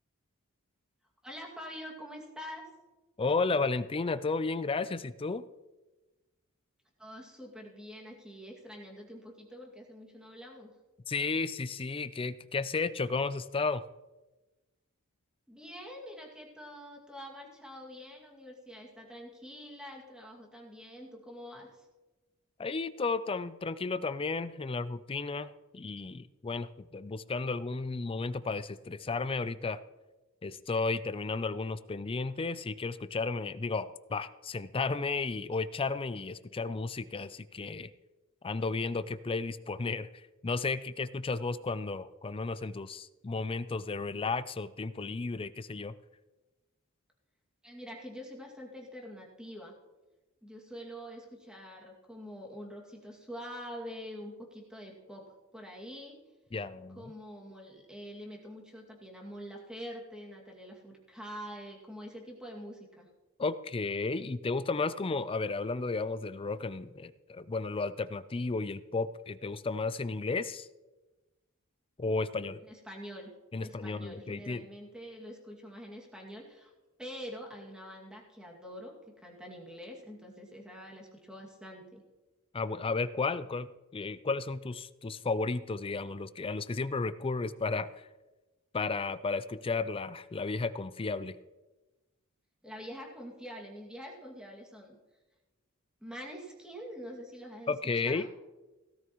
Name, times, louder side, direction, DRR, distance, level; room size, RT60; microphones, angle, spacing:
voice 1, 1.2-2.6 7.0-10.7 15.5-21.9 47.6-49.7 50.4-55.3 55.5-56.2 56.9-63.1 72.6-73.3 73.6-76.7 77.0-78.9 79.2-82.0 92.6-95.0 96.0-97.7 98.0-98.3, equal, 5° right, -1 dB, 2.2 m, -45 dB
voice 2, 3.2-5.4 11.1-13.8 22.6-29.8 30.4-37.9 38.4-40.1 40.4-45.9 56.5-57.1 63.4-70.7 72.0-72.6 73.5-74.7 82.5-87.9 88.7-91.4 97.7-98.3, left 3 dB, 25° left, 13 dB, 0.4 m, -33 dB
17.0 x 12.5 x 3.1 m, 1.1 s
head